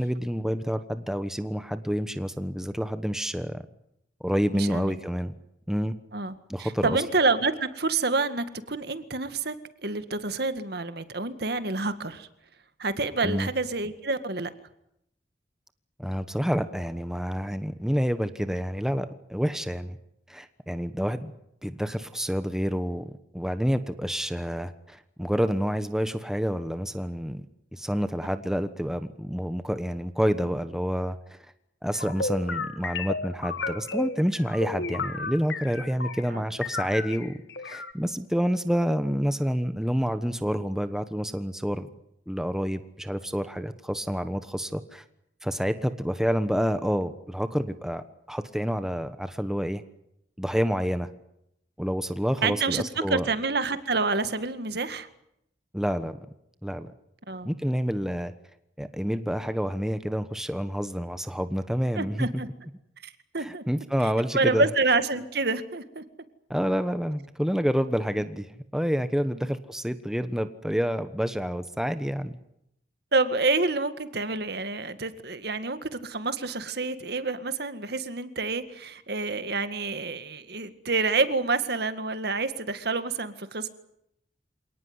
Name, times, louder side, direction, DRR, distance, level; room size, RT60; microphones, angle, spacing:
voice 1, 0.0-3.7 4.2-5.3 5.7-6.0 6.5-7.0 13.2-13.5 16.0-20.0 20.3-21.3 21.6-27.4 27.7-31.5 31.8-41.9 42.3-45.0 45.4-49.8 50.4-51.1 51.8-53.3 55.7-56.2 56.6-56.9 57.4-58.3 58.8-62.3 63.4-64.7 66.5-72.4, equal, 5° right, 10 dB, 1.2 m, -28 dB
voice 2, 4.5-5.0 6.1-9.6 9.8-12.3 12.8-14.5 32.4-32.5 36.3-36.4 52.4-55.1 57.3-57.5 62.0-62.5 63.0-63.6 64.3-66.0 73.1-83.7, right 3 dB, 60° right, 11 dB, 1.9 m, -28 dB
sound 1, 31.9-36.3 36.6-37.9, left 3 dB, 75° left, 2.1 m, -33 dB
27.0 x 18.5 x 9.7 m, 0.78 s
head